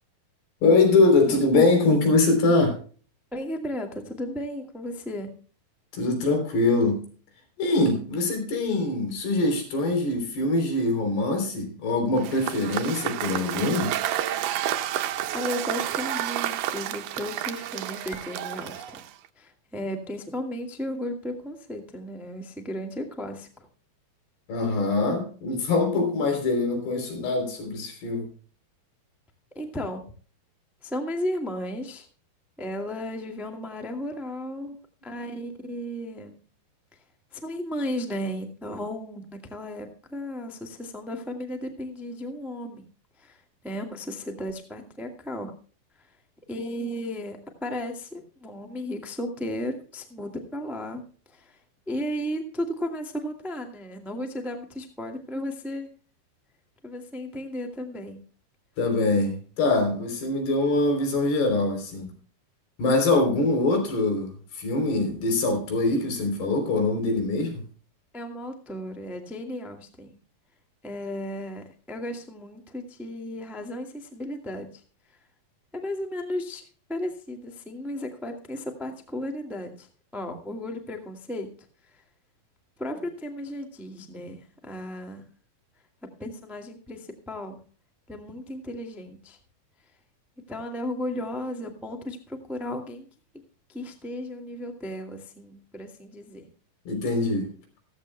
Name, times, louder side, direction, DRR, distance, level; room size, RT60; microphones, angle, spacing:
voice 1, 0.6-2.8 5.9-7.0 7.6-14.0 24.5-28.3 58.8-62.1 62.8-67.6 96.9-97.5, left 2 dB, 85° left, 4 dB, 5.5 m, -23 dB
voice 2, 3.3-5.3 14.8-19.0 19.3-23.7 29.5-30.0 30.8-32.1 32.6-36.3 36.9-37.0 37.3-42.8 43.2-45.5 45.9-46.1 46.5-51.0 51.3-55.9 56.8-58.2 68.1-70.1 70.8-74.8 75.7-81.5 81.8-82.0 82.8-85.3 86.2-87.6 88.1-89.4 90.5-93.1 93.7-96.5, left 1 dB, ahead, 4 dB, 0.5 m, -35 dB
Cheering / Applause / Crowd, 12.2-19.3, right 12 dB, 70° right, 2.2 m, -30 dB
15.5 x 15.0 x 2.2 m, 0.41 s
omnidirectional pair, 4.5 m